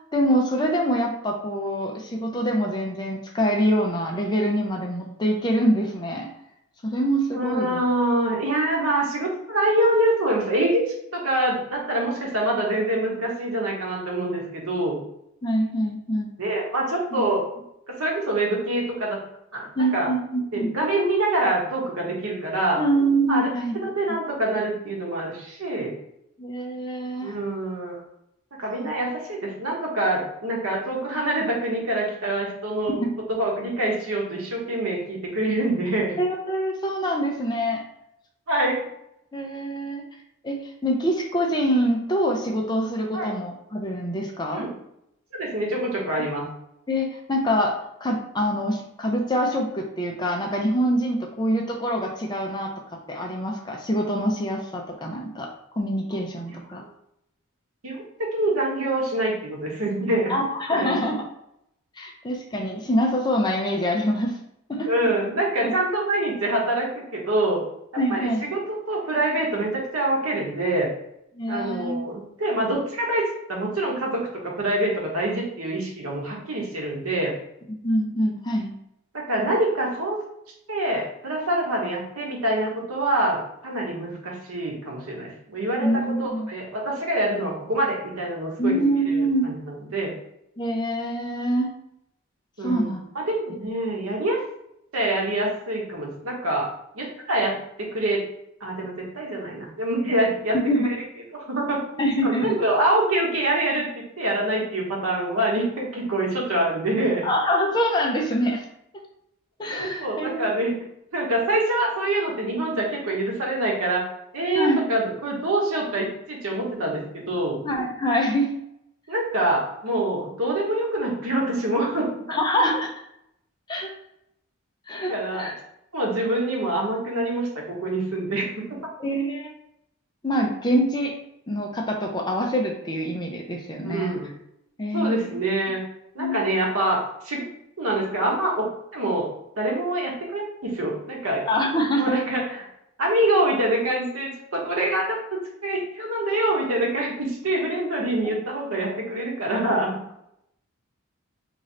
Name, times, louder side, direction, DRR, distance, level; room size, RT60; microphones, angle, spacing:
voice 1, 0.1-6.3 6.8-7.8 15.4-16.3 17.1-17.3 19.8-20.7 22.8-23.8 26.4-27.4 28.8-28.9 32.9-33.1 36.2-37.8 39.3-40.0 40.4-44.7 46.9-47.8 48.0-52.7 53.1-55.5 55.8-56.8 60.3-61.2 62.0-64.4 64.7-64.9 65.6-65.7 68.0-68.5 71.3-72.0 77.7-78.7 85.8-86.5 88.6-89.5 90.6-91.7 92.6-93.0 100.5-100.9 102.0-102.6 107.2-108.6 109.6-110.5 114.5-114.8 117.6-118.5 122.3-122.9 123.7-123.9 124.9-125.5 129.0-129.5 130.2-131.1 131.5-134.2 134.8-135.3 136.2-136.4 141.5-142.2, equal, 20° left, 1 dB, 0.4 m, -25 dB
voice 2, 7.3-10.8 11.1-15.0 16.4-17.4 18.0-19.2 19.5-20.1 20.5-22.8 23.3-23.5 23.8-25.9 27.2-28.0 28.6-33.0 33.3-36.1 38.5-38.8 43.1-43.3 44.5-44.7 45.3-46.5 57.8-60.3 60.7-61.0 64.8-67.6 68.1-70.9 71.5-77.3 79.1-80.2 80.7-83.4 83.6-85.9 86.2-88.7 89.1-90.1 92.6-92.9 93.1-94.4 94.9-96.7 96.9-98.2 98.6-101.0 101.3-101.8 102.2-107.2 109.8-110.8 111.1-114.0 114.3-117.6 119.1-122.1 125.1-125.5 125.9-128.8 133.8-134.3 134.9-135.8 136.1-137.0 137.2-137.4 137.8-138.6 138.9-139.3 139.6-141.4 141.9-142.6 143.0-145.2 145.6-150.0, right 1 dB, 80° right, -2 dB, 1.1 m, -25 dB
3.1 x 2.6 x 4.0 m, 0.78 s
head